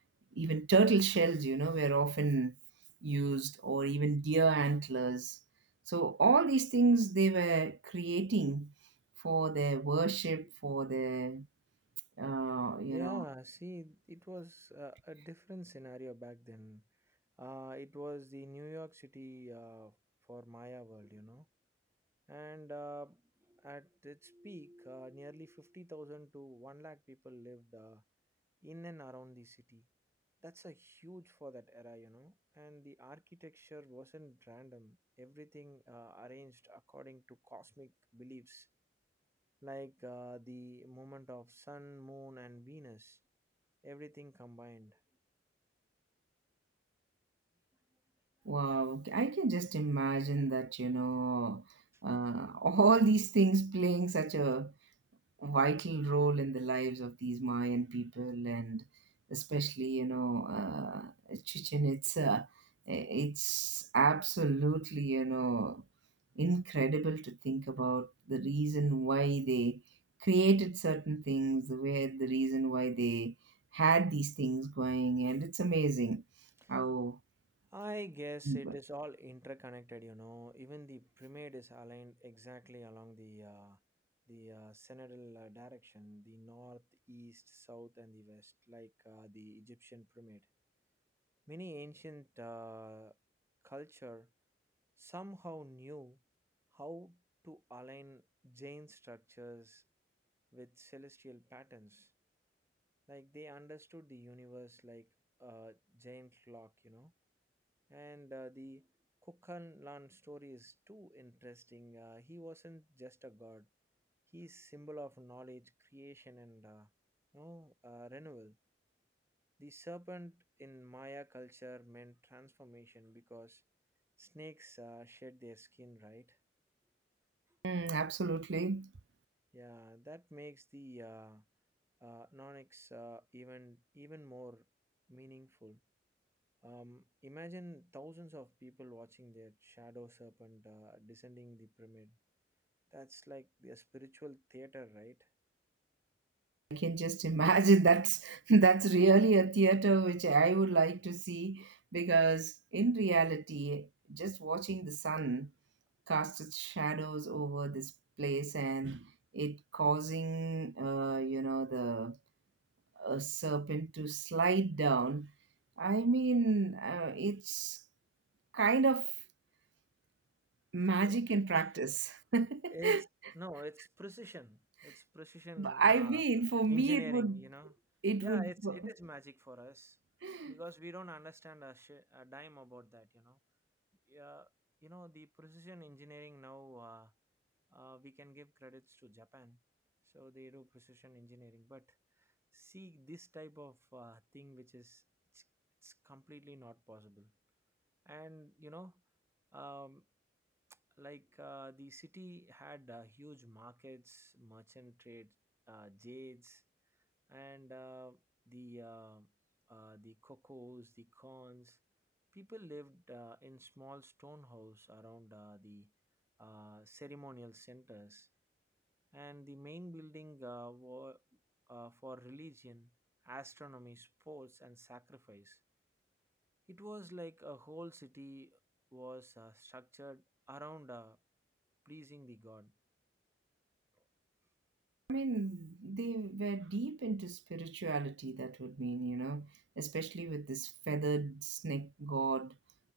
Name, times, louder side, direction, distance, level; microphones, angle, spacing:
voice 1, 0.4-2.5 3.0-5.4 5.9-8.7 9.2-11.5 12.2-13.2 48.5-51.6 52.0-54.7 55.4-58.8 59.3-62.5 62.9-65.8 66.4-69.8 70.2-73.3 73.7-76.2 76.7-77.2 78.5-78.7 127.6-128.9 146.7-155.5 156.1-157.9 158.2-159.1 159.3-162.2 163.0-165.3 165.8-167.8 168.5-169.2 170.7-173.0 174.9-175.0 175.6-177.4 178.0-178.8 180.2-180.6 235.1-239.5 239.8-242.5, right 4 dB, 75° right, 0.7 m, -31 dB
voice 2, 12.9-20.0 20.2-21.5 22.3-28.0 28.6-29.9 30.4-38.7 39.6-43.2 43.8-45.0 48.4-48.5 51.9-52.0 54.5-54.6 76.6-76.8 77.7-83.8 84.3-90.5 91.5-93.1 93.6-94.3 95.0-96.2 96.7-99.8 100.5-102.1 103.1-105.1 105.4-107.1 107.9-108.9 109.2-113.7 114.3-116.9 117.3-118.6 119.6-123.6 124.2-126.4 129.5-131.4 132.0-134.6 135.1-135.8 136.6-142.2 142.9-145.3 171.0-171.2 171.5-171.7 172.7-173.0 173.3-176.2 176.7-177.7 178.2-180.0 180.5-183.4 184.1-184.5 184.8-187.1 187.7-189.6 190.1-191.9 192.2-192.3 192.5-195.0 195.3-195.4 195.8-197.3 198.1-199.0 199.5-200.0 201.0-205.3 205.7-206.6 207.3-209.3 209.7-211.8 212.3-215.9 216.4-218.3 219.1-221.2 221.7-222.9 223.2-225.6 226.7-228.6 228.9-231.2 231.9-232.7, right 1 dB, 15° right, 6.1 m, -50 dB
head